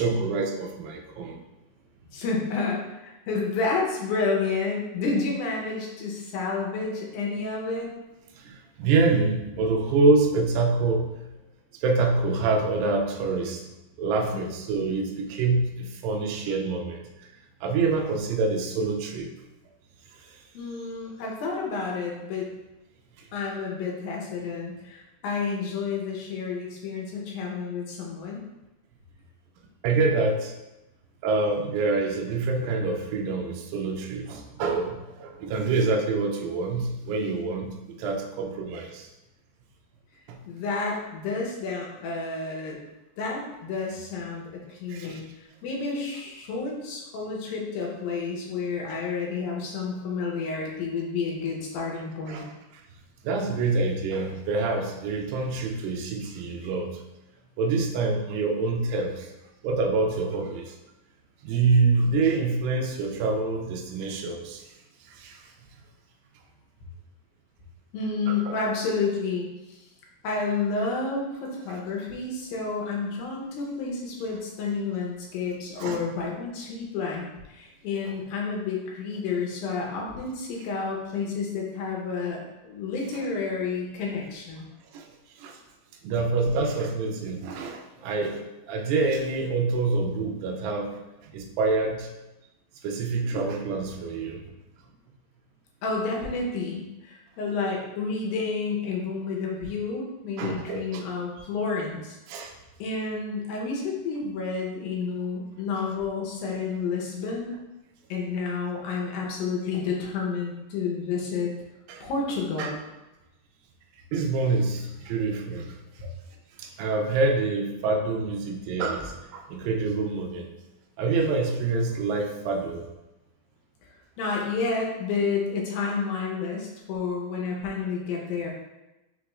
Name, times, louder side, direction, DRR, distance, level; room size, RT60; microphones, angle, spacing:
voice 1, 0.0-1.4 8.3-11.1 11.7-13.6 14.0-17.3 17.6-19.3 20.1-20.4 23.2-23.3 29.8-30.5 31.2-39.1 40.3-40.4 44.9-45.2 52.3-52.8 53.2-57.0 57.6-59.3 59.6-60.8 61.4-65.5 68.3-68.5 75.8-76.0 78.0-78.1 84.9-85.6 86.0-92.1 92.8-94.5 100.4-101.1 102.3-102.5 111.9-112.1 112.6-112.8 114.1-116.1 116.6-120.5 121.0-122.8, right 3 dB, 80° right, 1 dB, 2.1 m, -26 dB
voice 2, 2.1-7.9 14.3-14.5 20.5-22.5 23.3-28.4 40.5-42.8 43.2-52.5 67.9-69.8 70.2-84.7 95.8-102.2 102.8-107.5 108.1-111.5 112.0-112.7 124.2-128.5, left 4 dB, 75° left, -2 dB, 2.5 m, -30 dB
5.8 x 2.4 x 3.1 m, 0.98 s
omnidirectional pair, 4.4 m